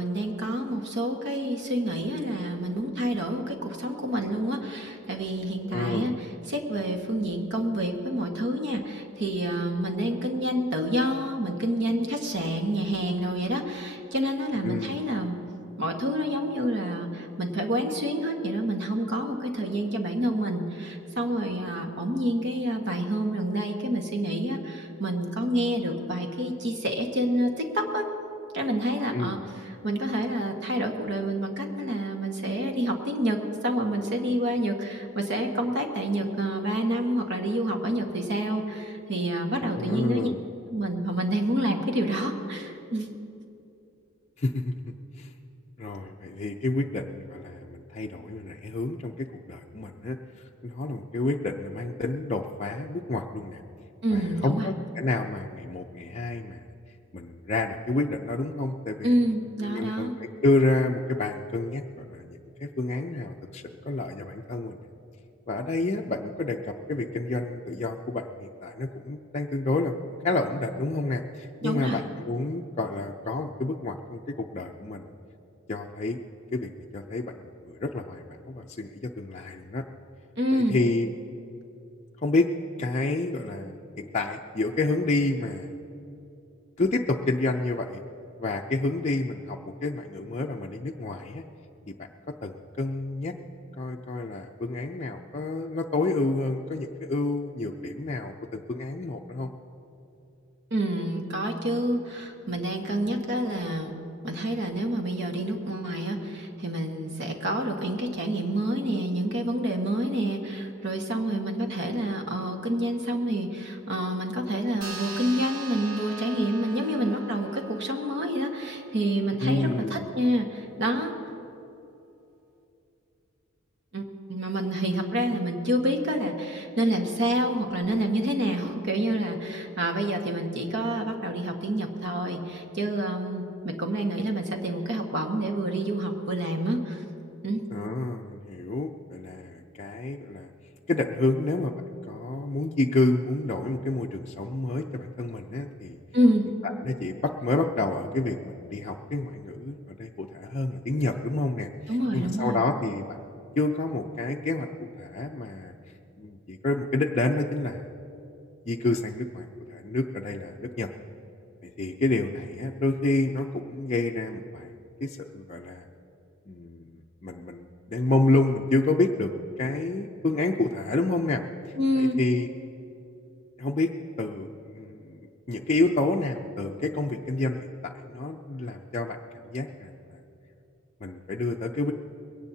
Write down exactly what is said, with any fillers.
Mình đang có một số cái suy nghĩ á là mình muốn thay đổi một cái cuộc sống của mình luôn á. Tại vì hiện tại á, Ừm, xét về phương diện công việc với mọi thứ nha, thì, ờ, mình đang kinh doanh tự do, mình kinh doanh khách sạn, nhà hàng đồ vậy đó. Cho nên á là mình ừm, thấy là mọi thứ nó giống như là mình phải quán xuyến hết vậy đó, mình không có một cái thời gian cho bản thân mình. Xong rồi, à, bỗng nhiên cái, a, vài hôm gần đây cái mình suy nghĩ á, mình có nghe được vài cái chia sẻ trên, ơ, TikTok á, cái mình thấy là, ừm, ờ, mình có thể là thay đổi cuộc đời mình bằng cách đó là mình sẽ đi học tiếng Nhật, xong rồi mình sẽ đi qua Nhật, mình sẽ công tác tại Nhật, ờ, ba năm hoặc là đi du học ở Nhật thì sao? Thì, à, bắt đầu tự nhiên nó nhắc ừm. mình và mình đang muốn làm cái điều đó. Rồi, vậy thì cái quyết định, gọi là, mình thay đổi, mình rẽ hướng trong cái cuộc đời của mình á, nó là một cái quyết định là mang tính đột phá, bước ngoặt luôn nè, và Ừm, đúng không rồi. có thể nào mà ngày một, ngày hai mà mình ra được cái quyết định đó, đúng hông? Tại vì Ừm, đó, mình cần đó. phải đưa ra một cái bàn cân nhắc, gọi là, những cái phương án nào thực sự có lợi cho bản thân mình nè. Và ở đây á, bạn cũng có đề cập cái việc kinh doanh tự do của bạn hiện tại nó cũng đang tương đối là cũng khá là ổn định, đúng hông nè? Nhưng Đúng mà rồi. bạn muốn, gọi là, có một cái bước ngoặt trong cái cuộc đời của mình, cho thấy cái việc này cho thấy bạn là một người rất là hoài bão và suy nghĩ cho tương lai luôn đó. Vậy Ừm. thì không biết cái, gọi là, hiện tại giữa cái hướng đi mà cứ tiếp tục kinh doanh như vậy và cái hướng đi mình học một cái ngoại ngữ mới và mình đi nước ngoài á, thì bạn có từng cân nhắc coi coi là phương án nào có nó tối ưu hơn, có những cái ưu nhược điểm nào của từng phương án một nữa hông? Ừm, có chứ. Mình đang cân nhắc á là mình thấy là nếu mà bây giờ đi nước ngoài á, thì mình sẽ có được những cái trải nghiệm mới nè, những cái vấn đề mới nè, rồi xong rồi mình có thể là, ờ, kinh doanh xong thì, ờ, mình có thể là vừa kinh doanh, mình vừa trải nghiệm, mình giống như mình bắt đầu một cái cuộc sống mới vậy đó, thì mình thấy rất là thích Ừm, nha. Đó. Ừm, mà mình thì thật ra là mình chưa biết á là nên làm sao hoặc là nên làm như thế nào. Kiểu như là, à, bây giờ thì mình chỉ có bắt đầu đi học tiếng Nhật thôi, chứ, ờm, mình cũng đang nghĩ là mình sẽ tìm một cái học bổng để vừa đi du học vừa làm á. Ừm. ờ, mình hiểu, gọi là, cái, gọi là, cái định hướng nếu mà bạn có muốn di cư, muốn đổi một cái môi trường sống mới cho bản thân mình á, thì Ừm, hiện tại nó chỉ bắt mới bắt đầu ở cái việc mình đi học cái ngoại ngữ, ở đây cụ thể hơn là tiếng Nhật, đúng hông nè? đúng rồi, Nhưng mà đúng sau rồi. đó thì bạn chưa có một cái kế hoạch cụ thể mà, ừm, chỉ có một cái đích đến đó chính là di cư sang nước ngoài, cụ thể nước ở đây là nước Nhật. Vậy thì cái điều này á, đôi khi nó cũng gây ra một vài cái sự, gọi là, ừm, mình mình đang mông lung, mình chưa có biết được cái phương án cụ thể, đúng hông nè? Vậy Ừm. thì hông biết từ, ừm, những cái yếu tố nào từ cái công việc kinh doanh hiện tại nó làm cho bạn cảm giác rằng là mình phải đưa tới cái quyết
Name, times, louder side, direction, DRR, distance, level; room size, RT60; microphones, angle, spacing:
voice 1, 0.0-6.1 6.5-15.4 15.8-28.0 28.5-40.3 40.7-43.1 54.0-54.7 59.0-60.1 71.6-72.0 80.4-80.7 100.7-103.9 104.2-121.1 123.9-137.0 137.4-137.6 146.1-146.5 151.9-152.6 171.8-172.2, right 1 dB, 55° right, 3 dB, 1.5 m, -28 dB
voice 2, 5.6-6.1 14.6-15.0 29.1-29.4 39.8-40.4 44.4-44.7 45.2-45.3 45.8-50.2 50.6-53.6 54.1-56.6 57.1-59.2 59.7-64.8 65.5-75.1 75.7-76.2 76.5-79.8 80.5-81.1 82.2-82.5 82.8-85.7 86.8-88.0 88.4-91.4 91.9-92.0 92.4-93.3 93.8-99.5 119.4-120.1 137.7-140.5 140.9-141.7 142.0-146.0 146.8-153.3 153.6-155.7 156.2-157.9 158.7-160.9 161.6-164.7 165.0-165.8 166.5-169.3 169.6-171.4 172.0-172.5 173.6-173.9 174.2-179.2 179.5-180.2 181.0-181.9, left 2 dB, 35° left, 0 dB, 0.5 m, -29 dB
sound 1, 114.8-119.7, right 4 dB, 80° right, 2.0 m, -42 dB
22.0 x 17.5 x 2.8 m, 2.8 s
head